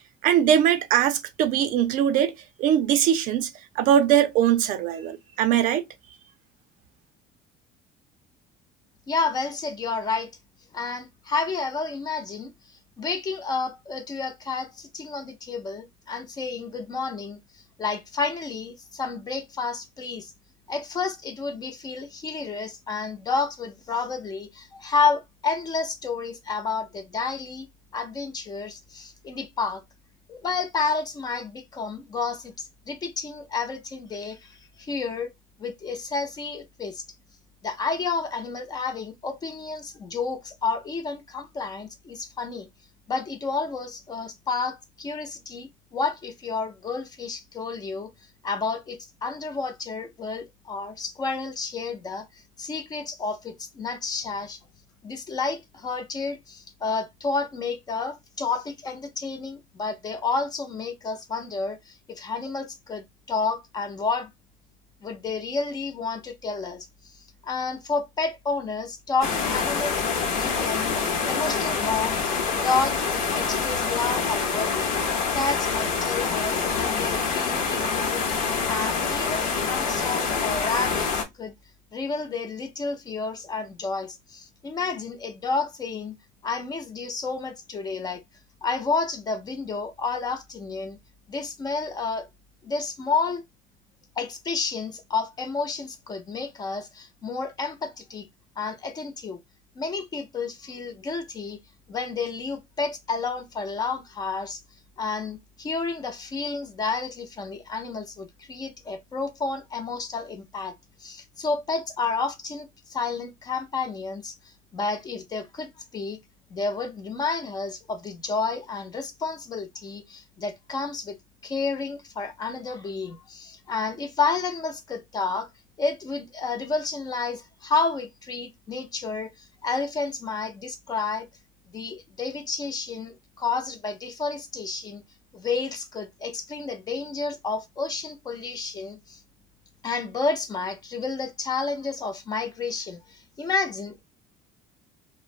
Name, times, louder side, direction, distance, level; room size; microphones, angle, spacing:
voice 1, 0.2-2.3 2.6-3.5 3.8-5.8, right 10 dB, 60° right, 0.4 m, -21 dB
voice 2, 9.1-10.3 10.7-20.3 20.7-27.7 27.9-29.8 30.3-35.3 35.6-37.0 37.6-42.7 43.1-48.1 48.4-54.6 55.0-64.3 65.0-70.9 71.3-72.2 72.5-74.9 75.3-78.3 78.7-81.5 81.9-86.2 86.4-88.2 88.6-91.0 91.3-92.3 92.6-93.4 94.2-98.3 98.6-99.4 99.8-101.6 101.9-104.6 105.0-114.4 114.7-116.2 116.5-121.2 121.4-125.5 125.8-131.3 131.7-135.0 135.3-139.2 139.8-144.0, left 4 dB, 25° left, 0.5 m, -30 dB
sound 1, 69.2-81.2, left 5 dB, 80° left, 0.8 m, -26 dB
3.1 x 2.0 x 2.4 m
cardioid pair, 150°, 16 cm